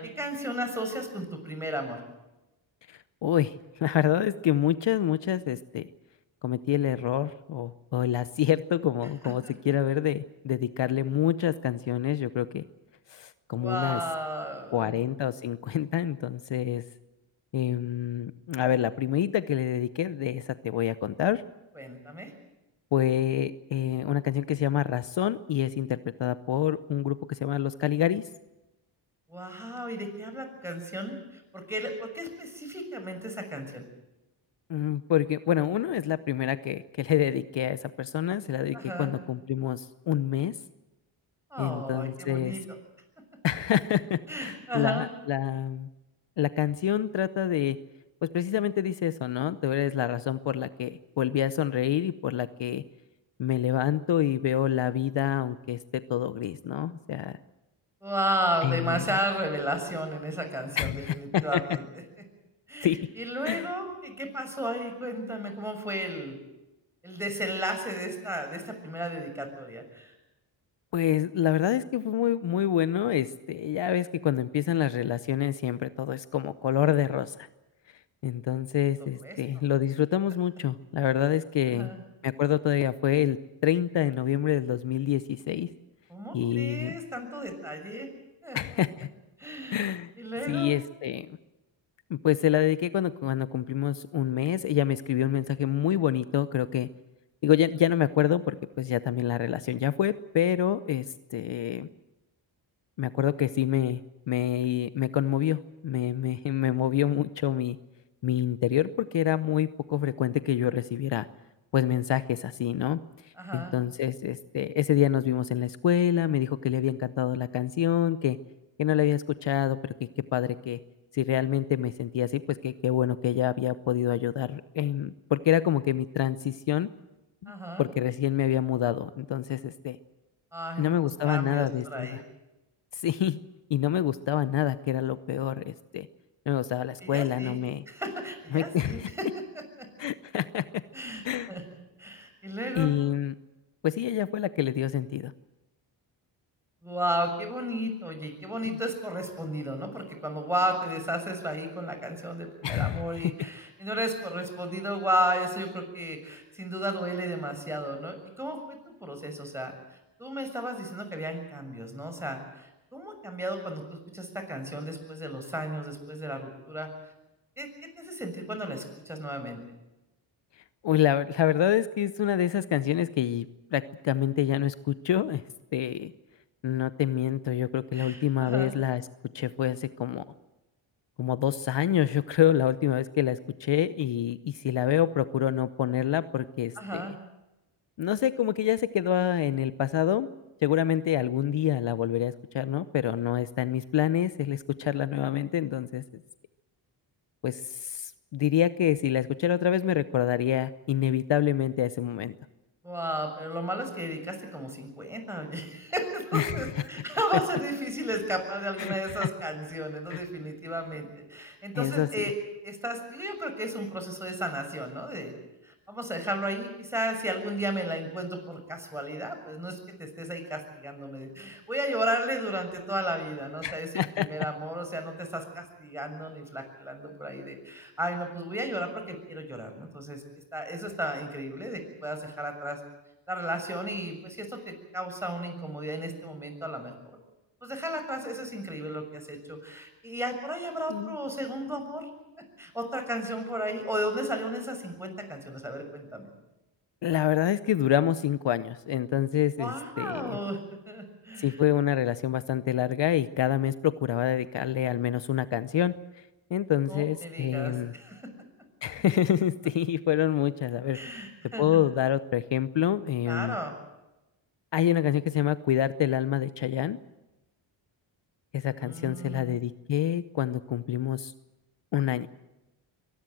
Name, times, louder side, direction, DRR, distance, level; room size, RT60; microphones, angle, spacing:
voice 1, 0.0-2.0 9.2-9.5 13.6-15.0 21.8-22.3 29.3-33.8 38.7-39.1 41.5-42.6 44.3-45.1 58.0-61.9 62.7-66.4 67.0-70.1 79.2-79.4 81.7-82.0 86.1-88.1 88.4-88.8 89.4-89.8 90.2-90.8 113.4-113.7 127.5-127.8 130.5-130.9 131.2-132.2 137.0-137.6 137.9-139.3 139.8-139.9 140.9-141.6 142.0-142.9 146.8-166.9 167.6-167.7 168.0-169.6 177.9-178.7 186.8-187.1 202.8-212.3 212.6-215.3 215.6-223.9 224.2-230.2 230.5-232.8 233.3-236.9 237.6-242.1 242.6-246.3 249.6-250.6 250.9-251.6 256.9-258.3 260.9-261.8 263.3-263.7 268.7-269.6, equal, 5° right, 6 dB, 6.5 m, -34 dB
voice 2, 2.9-5.9 6.4-12.6 13.1-14.0 14.7-16.8 17.5-21.4 22.9-28.2 34.7-40.5 41.6-42.5 43.4-45.9 46.4-47.8 48.2-52.8 53.4-57.4 58.6-59.0 60.8-61.6 62.8-63.0 63.4-63.7 70.9-77.5 78.2-81.9 82.2-83.4 83.6-85.7 86.3-87.0 88.5-89.1 89.7-90.1 90.5-91.3 92.1-96.9 97.4-101.1 101.3-101.9 103.0-104.0 104.3-107.8 108.2-111.3 111.7-113.0 113.5-118.4 118.8-120.8 121.1-126.9 127.4-127.5 127.8-130.0 130.8-132.2 133.0-133.4 133.7-136.1 136.5-137.8 138.5-139.1 140.0-140.8 141.2-141.5 142.7-143.3 143.8-145.3 148.6-148.8 152.6-153.3 170.8-173.5 173.7-175.4 175.7-176.1 176.6-179.0 179.3-180.3 181.2-187.1 188.0-190.3 190.6-196.0 197.4-202.3 206.3-206.6 208.8-209.3 210.1-210.2 211.7-212.1 223.6-224.3 240.9-241.1 247.0-250.4 251.4-256.2 256.5-257.9 258.8-261.0 261.6-263.6 264.7-267.0 268.5-271.3 271.9-272.3, left 11 dB, 60° left, 15 dB, 0.8 m, -27 dB
23.5 x 19.0 x 7.8 m, 1.0 s
cardioid pair, 85°, 48 cm